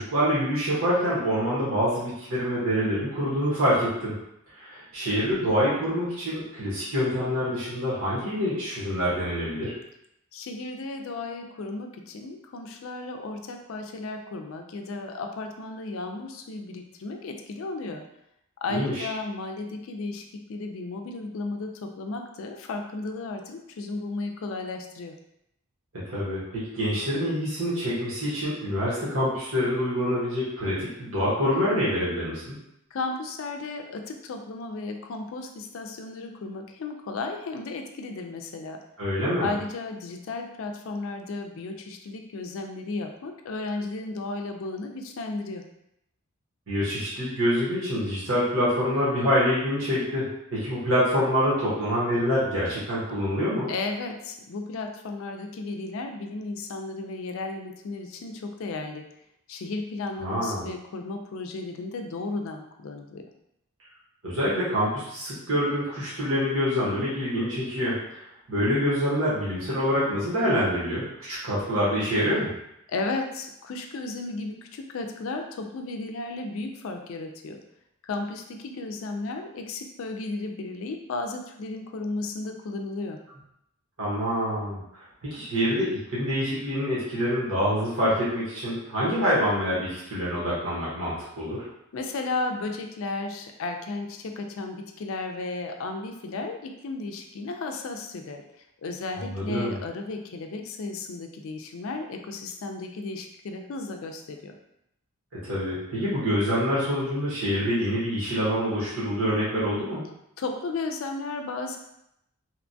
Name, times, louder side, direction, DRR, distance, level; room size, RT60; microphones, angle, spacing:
voice 1, 0.0-4.1 4.6-9.7 18.7-19.1 26.1-32.6 39.0-39.5 46.7-53.7 60.2-60.7 64.2-68.0 68.5-72.5 84.0-84.8 85.3-91.6 99.3-99.8 105.5-110.0, equal, 65° right, -9 dB, 1.0 m, -26 dB
voice 2, 10.3-18.0 18.6-25.2 32.9-38.8 39.4-45.6 53.7-59.1 59.5-63.2 72.9-77.6 78.0-83.2 91.9-98.4 98.8-104.5 110.4-111.8, left 3 dB, 65° left, 4 dB, 0.4 m, -34 dB
2.9 x 2.2 x 2.6 m, 0.79 s
head